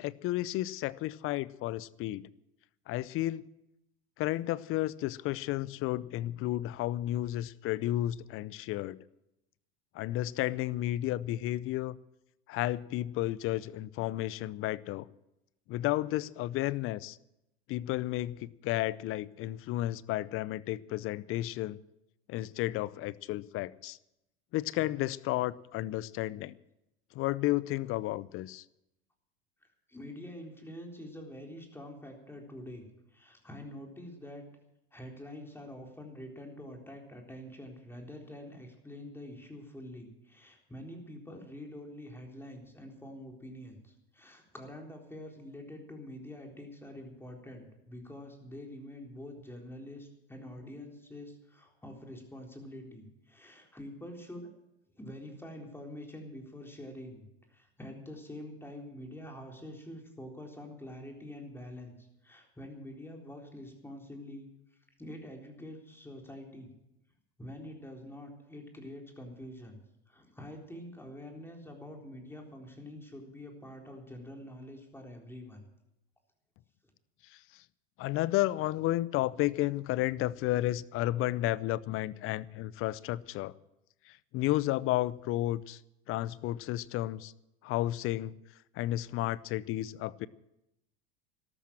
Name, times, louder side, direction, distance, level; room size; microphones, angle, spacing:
voice 1, 0.0-2.3 2.9-3.5 4.2-9.0 9.9-12.0 12.5-15.1 15.7-17.2 17.7-21.8 22.3-24.0 24.5-26.6 27.1-28.6 77.3-77.4 78.0-83.5 84.1-85.8 86.1-87.3 87.6-88.4 88.8-90.3, left 15 dB, 45° left, 0.6 m, -32 dB
voice 2, 29.6-34.4 34.9-54.5 55.0-64.5 65.0-66.7 67.4-69.8 70.1-75.7, left 1 dB, 5° left, 3.9 m, -46 dB
13.5 x 12.5 x 7.6 m
hypercardioid pair, 85°, 32 cm